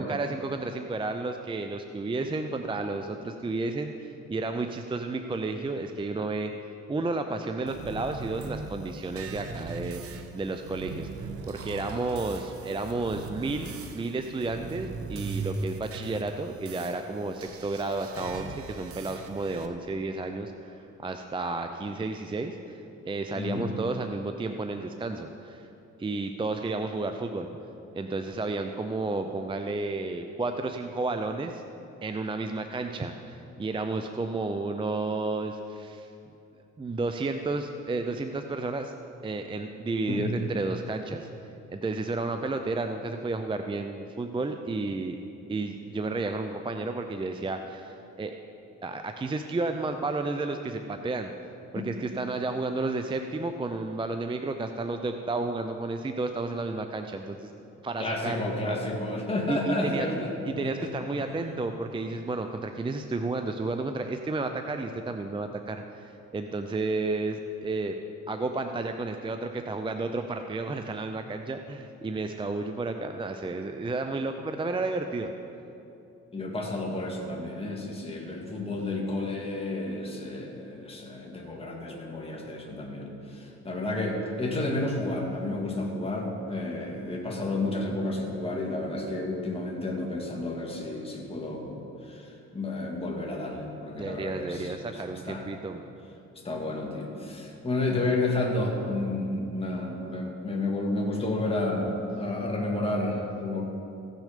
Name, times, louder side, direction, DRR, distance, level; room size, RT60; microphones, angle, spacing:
voice 1, 0.0-6.5 6.9-25.7 26.0-27.5 28.0-31.6 32.0-36.1 36.8-38.9 39.2-41.3 41.7-45.2 45.5-48.4 48.8-51.3 51.7-57.5 57.8-58.4 58.7-58.8 59.5-60.1 60.5-68.0 68.3-75.3 93.9-95.8, right 3 dB, 15° right, 6 dB, 0.5 m, -32 dB
sound 1, 7.7-19.7, right 3 dB, 50° right, 0.9 m, -39 dB
voice 2, 23.3-23.7 40.1-40.3 51.7-51.9 58.0-60.3 60.6-60.9 76.3-91.8 92.0-94.8 95.1-95.5 96.4-103.6, left 2 dB, 20° left, -2 dB, 2.0 m, -31 dB
16.0 x 6.4 x 5.1 m, 2.8 s
cardioid pair, 90°, 30 cm